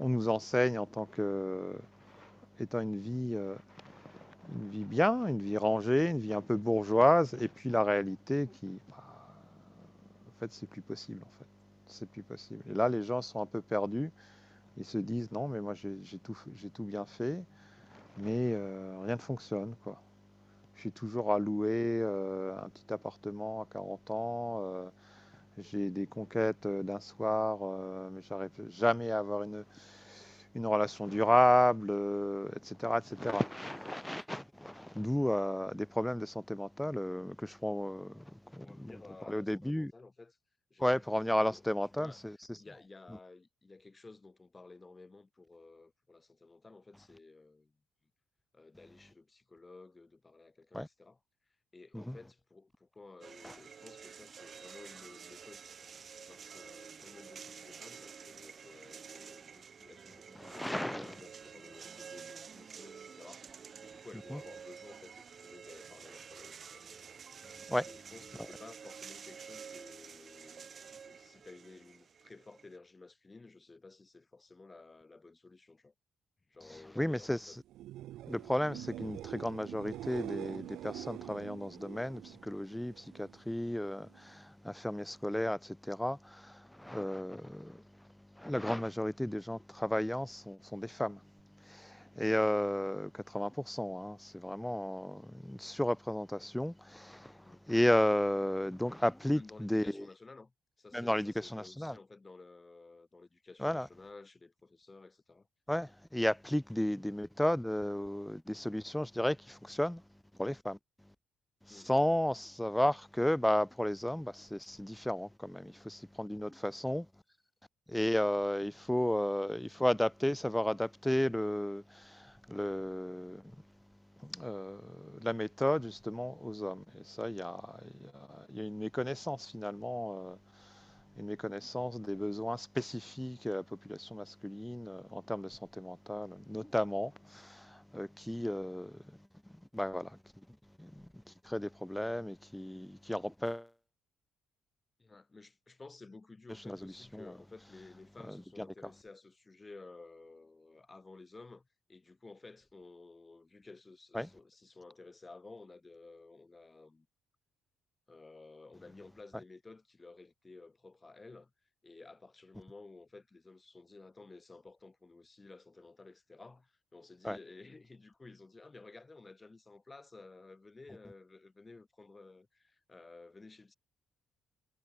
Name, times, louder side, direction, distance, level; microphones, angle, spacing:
voice 1, 0.0-9.9 10.2-11.3 11.9-20.0 20.8-38.9 39.2-39.9 40.8-42.4 50.7-50.9 51.9-52.2 53.4-53.5 60.4-61.1 64.3-64.4 67.7-67.9 77.0-77.5 78.3-87.8 88.3-91.2 91.5-100.1 100.9-102.0 103.6-103.9 105.7-110.0 110.4-110.8 111.7-117.1 117.9-123.5 124.2-130.9 131.2-139.2 139.7-140.2 140.8-141.0 141.4-143.7 146.7-147.3 148.3-148.4 154.1-154.3 167.2-167.4, left 1 dB, 5° left, 0.3 m, -33 dB
voice 2, 38.5-40.4 40.7-41.6 42.0-42.2 42.6-47.7 48.5-51.2 51.7-63.5 63.8-67.1 67.9-75.9 76.5-77.6 97.4-97.6 99.2-100.5 100.8-105.5 111.7-111.9 131.8-131.9 145.0-157.1 158.1-161.5 161.8-173.7, left 3 dB, 25° left, 7.1 m, -54 dB
sound 1, 53.2-72.8, right 6 dB, 45° right, 3.3 m, -50 dB
sound 2, 77.6-83.4 83.8-84.3 91.4-91.5, right 14 dB, 85° right, 3.8 m, -45 dB
cardioid pair, 90°, 0 cm